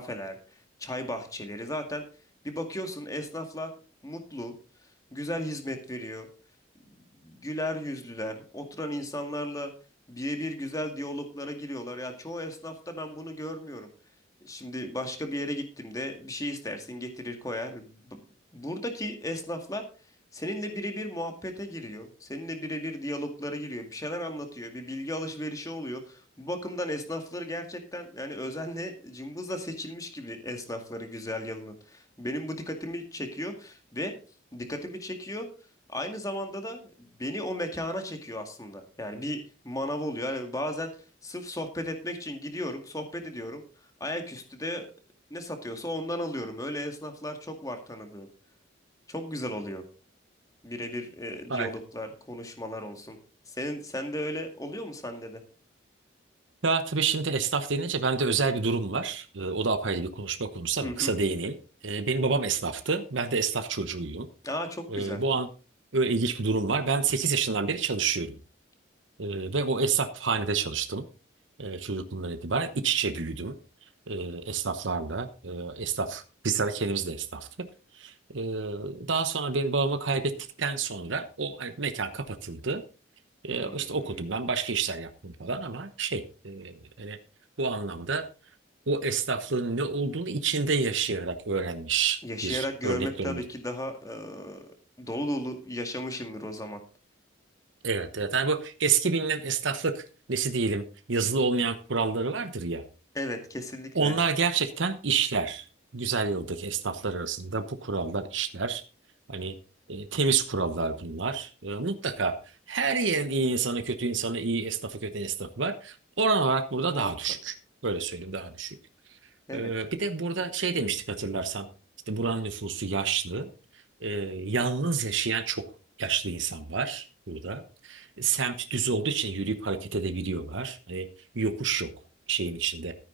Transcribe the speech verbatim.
kafeler, çay bahçeleri zaten bir bakıyorsun esnaflar mutlu, güzel hizmet veriyor. Güler yüzlüler, oturan insanlarla birebir güzel diyaloglara giriyorlar. Ya çoğu esnafta ben bunu görmüyorum. Şimdi başka bir yere gittiğimde bir şey istersin getirir koyar. B- Buradaki esnaflar seninle birebir muhabbete giriyor. Seninle birebir diyaloglara giriyor. Bir şeyler anlatıyor. Bir bilgi alışverişi oluyor. Bu bakımdan esnafları gerçekten yani özenle cımbızla seçilmiş gibi esnafları güzel yılının. Benim bu dikkatimi çekiyor ve dikkatimi çekiyor. Aynı zamanda da beni o mekana çekiyor aslında. Yani bir manav oluyor. Yani bazen sırf sohbet etmek için gidiyorum, sohbet ediyorum. Ayaküstü de ne satıyorsa ondan alıyorum. Öyle esnaflar çok var tanıdığım. Çok güzel oluyor. Birebir e, Aynen. diyaloglar, konuşmalar olsun. Senin sen de öyle oluyor mu sende de? Ya tabii şimdi esnaf denince bende özel bir durum var. Ee, o da apayrı bir konuşma konusu Hı ama hı. kısa değineyim. Ee, benim babam esnaftı. Ben de esnaf çocuğuyum. Aa çok Ee, güzel. bu an öyle ilginç bir durum var. Ben sekiz yaşından beri çalışıyorum. Ee, ve o esnafhanede çalıştım. Ee, çocukluğumdan itibaren iç içe büyüdüm. Ee, esnaflarla. Ee, esnaf, bizler kendimiz de esnaftık. Ee, daha sonra benim babamı kaybettikten sonra o hani mekan kapatıldı. Ee, işte okudum ben başka işler yaptım falan ama şey e, hani bu anlamda o esnaflığın ne olduğunu içinde yaşayarak öğrenmiş bir Yaşayarak görmek örnekli tabii oldu. ki daha e, dolu dolu yaşamışımdır o zaman. Evet, evet. Yani bu eski bilinen esnaflık nesi diyelim yazılı olmayan kuralları vardır ya. Evet kesinlikle. Onlar gerçekten işler. Güzel yıldaki esnaflar arasında bu kurallar işler. Hani e, temiz kurallar bunlar. E, mutlaka her yerin iyi insanı, kötü insanı, iyi esnafı, kötü esnafı var. Oran olarak burada daha Muhakkak. düşük. Böyle söyleyeyim daha düşük. Evet. E, bir de burada şey demiştik hatırlarsan. İşte buranın nüfusu yaşlı. E, yalnız yaşayan çok yaşlı insan var burada. Semt düz olduğu için yürüyüp hareket edebiliyorlar. Hani yokuş yok şeyin içinde.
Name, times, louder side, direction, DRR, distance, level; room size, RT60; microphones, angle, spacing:
voice 1, 0.0-2.0 2.4-3.7 4.0-4.5 5.1-6.3 7.0-9.7 10.1-13.9 14.4-18.2 18.5-19.8 20.3-34.1 34.5-35.5 35.9-39.4 39.6-40.9 41.2-43.6 44.0-44.9 45.3-48.3 49.1-49.8 50.6-53.2 53.5-55.4 60.8-61.1 64.4-65.2 83.5-84.2 92.2-96.8 103.1-104.1 116.9-117.1 119.5-119.7, left 1 dB, 15° left, 5 dB, 2.0 m, -35 dB
voice 2, 56.6-61.6 61.8-64.3 64.9-65.5 65.9-68.3 69.2-71.1 71.6-73.6 74.1-77.7 77.9-80.3 80.6-82.8 83.4-87.2 87.6-88.2 88.9-93.4 97.8-102.8 103.9-105.7 105.9-108.8 109.3-109.6 109.9-112.3 112.7-117.5 117.8-118.8 119.5-121.7 122.1-123.5 124.0-125.6 126.0-131.1 131.3-131.9 132.3-132.9, right 4 dB, 80° right, 9 dB, 1.0 m, -29 dB
13.5 x 9.5 x 3.9 m, 0.34 s
head